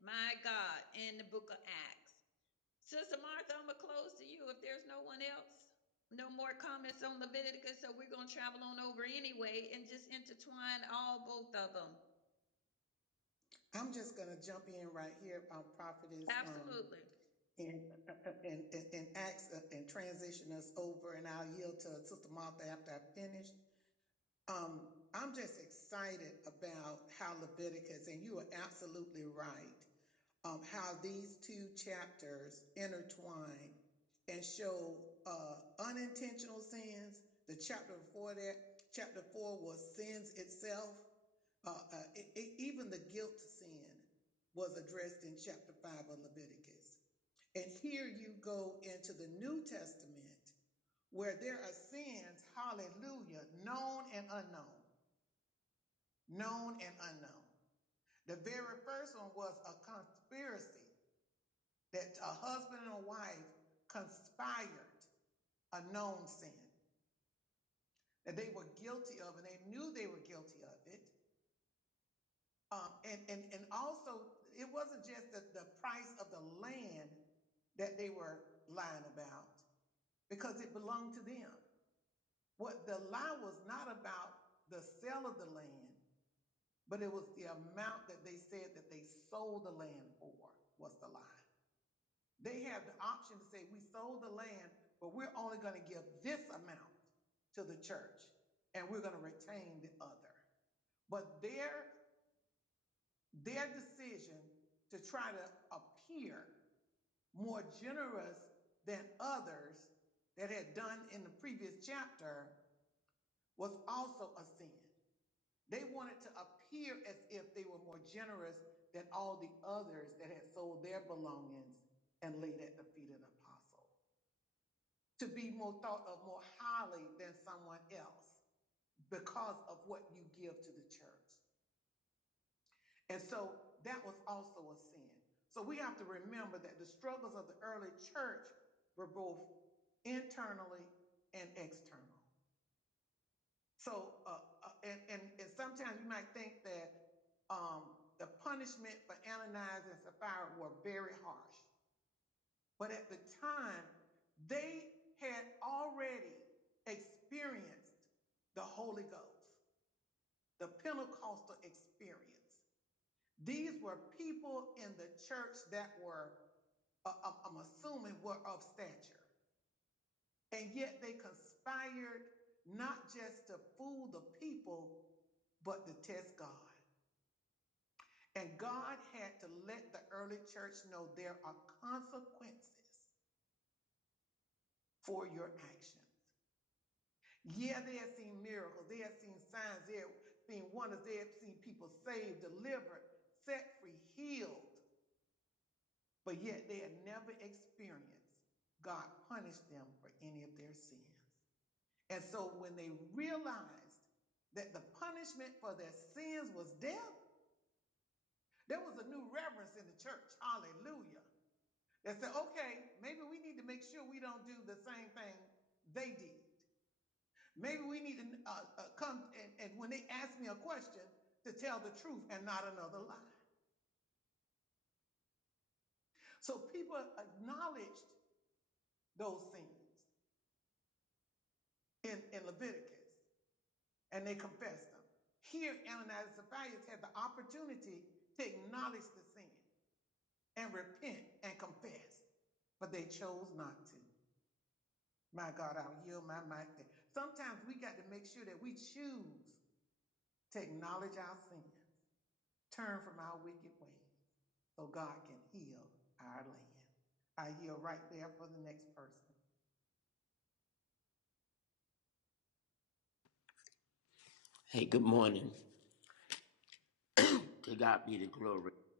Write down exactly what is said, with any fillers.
My God, in the book of Acts. Sister Martha, I'm going to close to you if there's no one else. No more comments on Leviticus, so we're going to travel on over anyway and just intertwine all both of them. I'm just going to jump in right here, um, Prophetess. Absolutely. Um, and, and, and, and Acts uh, and transition us over, and I'll yield to Sister Martha after I finish. Um, I'm just excited about how Leviticus, and you are absolutely right, um, how these two chapters intertwine and show uh, unintentional sins. The chapter before that, chapter four, was sins itself. Uh, uh, it, it, even the guilt sin was addressed in chapter five of Leviticus. And here you go into the New Testament where there are sins, hallelujah, known and unknown. Known and unknown. The very first one was a conspiracy that a husband and a wife conspired, a known sin that they were guilty of, and they knew they were guilty of it. Um, and, and, and also, it wasn't just the, the price of the land that they were lying about, because it belonged to them. What the lie was not about the sale of the land, but it was the amount that they said that they sold the land for was the lie. They have the option to say, we sold the land, but we're only going to give this amount to the church, and we're going to retain the other. But their, their decision to try to appear more generous than others that had done in the previous chapter was also a sin. They wanted to appear as if they were more generous than all the others that had sold their belongings and laid at the feet of the apostle. To be more thought of more highly than someone else because of what you give to the church. And so that was also a sin. So we have to remember that the struggles of the early church were both internally and external. So, uh, uh, and, and, and sometimes you might think that um, the punishment for Ananias and Sapphira were very harsh. But at the time, they had already experienced the Holy Ghost, the Pentecostal experience. These were people in the church that were, uh, I'm assuming, were of stature. And yet they conspired not just to fool the people, but to test God. And God had to let the early church know there are consequences for your actions. Yeah, they had seen miracles. They had seen signs. They had seen wonders. They had seen people saved, delivered, set free, healed. But yet they had never experienced God punish them for any of their sins. And so when they realized that the punishment for their sins was death, there was a new reverence in the church. Hallelujah. That said, okay, maybe we need to make sure we don't do the same thing they did. Maybe we need to uh, uh, come and, and when they ask me a question, to tell the truth and not another lie. So people acknowledged those sins in, in Leviticus, and they confessed them. Here, Ananias and Sapphira had the opportunity to acknowledge the sin and repent and confess, but they chose not to. My God, I'll yield my mic there. Sometimes we got to make sure that we choose to acknowledge our sins, turn from our wicked ways, so God can heal our land. I yield right there for the next person. Hey, good morning. To God be the glory.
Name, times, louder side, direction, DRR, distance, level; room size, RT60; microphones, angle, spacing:
voice 1, 0.0-1.9 2.9-5.5 6.1-12.0 16.3-17.1, left 6 dB, 60° left, 11 dB, 0.9 m, -46 dB
voice 2, 13.7-16.8 17.6-17.8 18.1-23.5 24.5-24.9 25.1-29.7 30.4-33.7 34.3-37.2 37.5-38.6 38.9-41.0 41.6-44.0 44.5-45.6 45.8-46.9 47.5-50.4 51.1-54.8 56.3-57.4 58.3-60.0 60.3-60.9 61.9-63.5 63.9-64.9 65.7-66.7 68.2-71.0 72.7-77.2 77.8-78.4 78.7-79.5 80.3-81.6 82.6-84.3 84.7-85.9 86.9-90.5 90.8-91.4 92.4-94.7 95.0-96.9 97.5-98.3 98.7-100.3 101.1-101.9 103.3-104.5 104.9-106.5 107.3-108.4 108.8-109.9 110.4-112.5 113.6-114.8 115.7-118.6 118.9-121.7 122.2-123.9 125.2-128.1 129.1-131.2 132.8-135.2 135.5-138.4 139.0-139.4 140.0-140.9 141.3-142.2 143.8-146.9 147.5-147.9 148.2-151.6 152.8-153.9 154.4-154.9 155.2-156.4 156.9-157.8 158.5-159.3 160.6-161.7 162.0-162.4 163.4-166.3 167.0-169.2 170.5-171.4 171.6-172.2 172.6-174.9 175.6-176.8 178.1-181.5 181.8-182.5 185.0-186.0 187.2-193.0 193.5-194.7 196.3-198.2 198.8-201.1 202.1-203.9 204.5-207.1 208.7-211.2 212.0-215.5 215.8-216.4 217.4-221.1 221.4-223.3 226.1-228.0 229.2-229.7 232.0-233.0 234.1-235.0 235.4-238.0 238.4-239.6 240.6-242.1 242.8-244.1 245.3-249.4 250.5-251.7 252.7-254.0 254.8-255.9 256.2-256.8 257.4-259.1, equal, ahead, 3 dB, 1.4 m, -50 dB
voice 3, 264.7-265.5 266.3-266.4 267.2-268.7, left 7 dB, 80° left, 19 dB, 0.4 m, -34 dB
17.0 x 6.0 x 9.6 m, 1.0 s
head